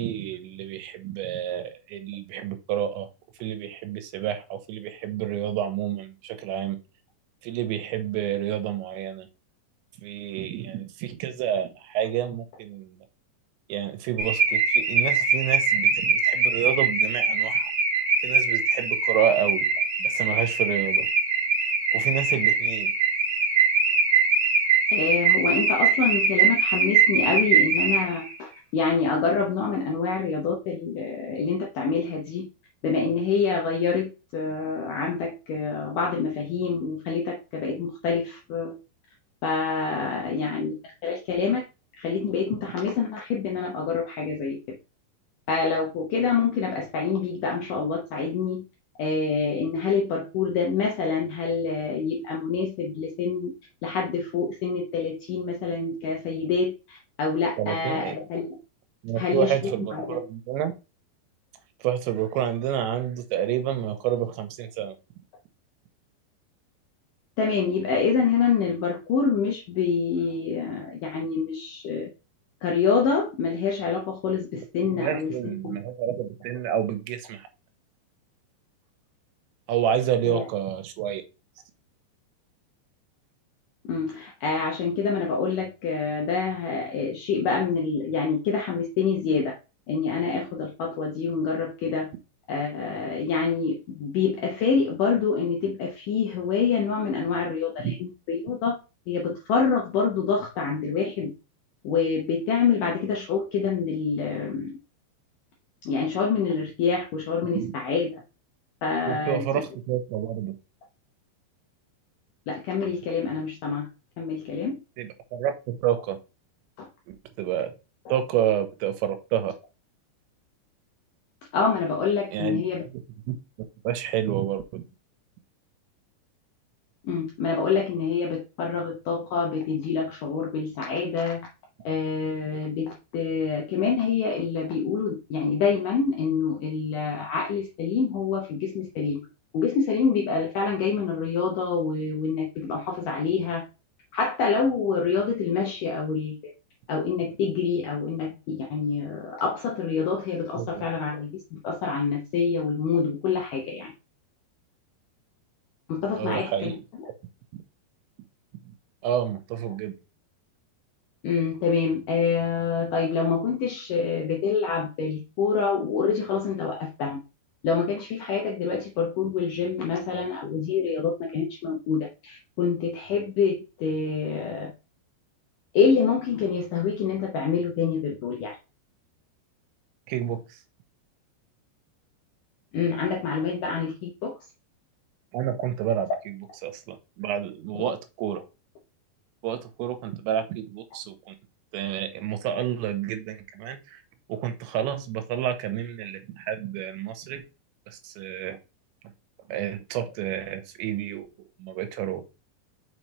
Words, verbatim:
اللي بيحب اللي بيحب القراءة، وفي اللي بيحب السباحة، وفي اللي بيحب الرياضة عموما بشكل عام، في اللي بيحب رياضة معينة، في يعني في كذا حاجة ممكن، يعني في باسكت، في الناس في ناس بت- بتحب الرياضة بجميع أنواعها. في ناس بتحب القراءة قوي بس ملهاش في الرياضة، وفي ناس الاتنين. آه، هو انت اصلا كلامك حمسني قوي ان انا يعني اجرب نوع من انواع الرياضات ال- اللي انت بتعملها دي، بما ان هي غيرت آه، عندك آه، بعض المفاهيم وخليتك بقيت مختلف. ف يعني من خلال كلامك خليتني بقيت متحمسه ان انا احب ان انا ابقى اجرب حاجه زي كده. فلو كده ممكن ابقى استعين بيك بقى ان شاء الله تساعدني. آه، ان هل الباركور ده مثلا هل آه، يبقى مناسب لسن لحد فوق سن ال ثلاثين مثلا كسيدات او لا؟ ثلاثين إيه؟ هل ما في هل واحد في يشبهوا مع الباركور ده؟ عندنا في واحد في الباركور عندنا عنده تقريبا ما يقارب الخمسين سنة. تمام، يبقى اذا هنا ان الباركور مش بي يعني مش كرياضه ملهاش علاقه خالص بالسن ملهاش او سن، السن. ملهاش علاقة بالسن أو بالجسم حتى. هو عايزة لياقة شوية. مم. آه عشان كده ما انا بقول لك آه ده آه، شيء بقى من ال... يعني كده حمستني زيادة اني انا اخد الخطوة دي ونجرب كده. آه يعني بيبقى فارق برضو ان تبقى فيه هواية نوع من انواع الرياضة، لان الرياضة هي بتفرغ برضو ضغط عند الواحد، وبتعمل بعد كده شعور كده من ال... يعني شعور من الارتياح وشعور من السعادة. وبتبقى فدي. فرغت طاقة برضه. لا كمل الكلام، انا مش سامعة، كمل الكلام. بتبقى فرغت طاقة. بتبقى طاقة بتبقى فرغتها. اه ما انا بقول لك ان يعني هي. ما بتبقاش حلوة برضه. مم. ما انا بقول لك ان هي بتفرغ الطاقه، بتدي لك شعور بالسعاده. آه بت... كمان هي اللي بيقولوا يعني دايما انه العقل السليم هو في الجسم السليم، والجسم السليم بيبقى فعلا جاي من الرياضه و... وانك بتبقى محافظ عليها. حتى لو رياضه المشي او ال... او انك تجري او انك يعني ابسط الرياضات هي بتاثر فعلا على الجسم، بتاثر على النفسيه والمود وكل حاجه يعني. متفق هو ده معاك في حقيقي. الكلام؟ اه، متفق جدا. امم تمام. آه طيب لو ما كنتش آه، بتلعب الكوره واوريدي خلاص انت وقفتها، لو ما كانش في في حياتك دلوقتي الباركور والجيم مثلا، او دي رياضات ما كانتش موجوده، كنت تحب ت... ايه اللي ممكن كان يستهويك ان انت تعمله تاني غير دول يعني؟ كيك بوكس. امم عندك معلومات بقى عن الكيك بوكس؟ أنا كنت بلعب كيك بوكس أصلا بعد وقت الكورة. وقت الكورة كنت بلعب كيك بوكس، وكنت آه، متألق جدا كمان. وكنت خلاص بطلع كمان من الاتحاد المصري. بس آه، اتصبت آه، في إيدي وما بقتش أروح.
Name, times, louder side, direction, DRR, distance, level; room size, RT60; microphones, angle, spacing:
voice 1, 0.0-3.1 3.4-6.8 7.4-9.3 10.0-13.0 13.7-17.7 18.2-19.7 20.0-21.1 21.9-22.9 57.6-58.1 59.0-60.7 61.8-65.0 74.9-77.5 79.7-81.2 97.8-98.0 107.5-107.7 109.1-110.5 115.0-116.2 117.1-117.7 118.1-119.5 122.3-122.6 123.3-123.4 123.8-124.8 150.6-150.8 156.1-156.8 159.0-160.0 180.1-180.4 185.3-186.3 186.6-188.4 189.4-191.3 191.7-194.0 194.3-197.4 197.9-198.6 199.5-201.3 201.6-202.2, right 10 dB, 85° right, 9 dB, 3.1 m, -29 dB
Car / Alarm, 14.2-28.3, right 5 dB, 45° right, 1.8 m, -22 dB
voice 2, 24.9-32.5 32.8-38.8 39.4-40.8 41.0-41.6 42.0-44.6 45.5-48.6 49.0-53.5 53.8-58.5 59.2-59.5 59.9-60.2 67.4-72.1 72.6-75.8 80.3-80.4 83.8-89.6 89.9-92.1 92.5-98.8 99.1-101.3 101.8-104.8 105.8-108.2 108.8-109.6 112.5-113.9 114.2-114.8 116.8-116.9 121.5-122.8 127.0-131.4 131.8-139.3 139.5-143.6 144.1-146.4 146.9-153.9 155.9-156.7 161.2-167.2 167.6-174.7 175.7-178.6 182.7-184.3 187.8-187.9, left 5 dB, 75° left, 1 dB, 1.9 m, -26 dB
6.3 x 5.4 x 3.1 m, 0.30 s
omnidirectional pair, 5.2 m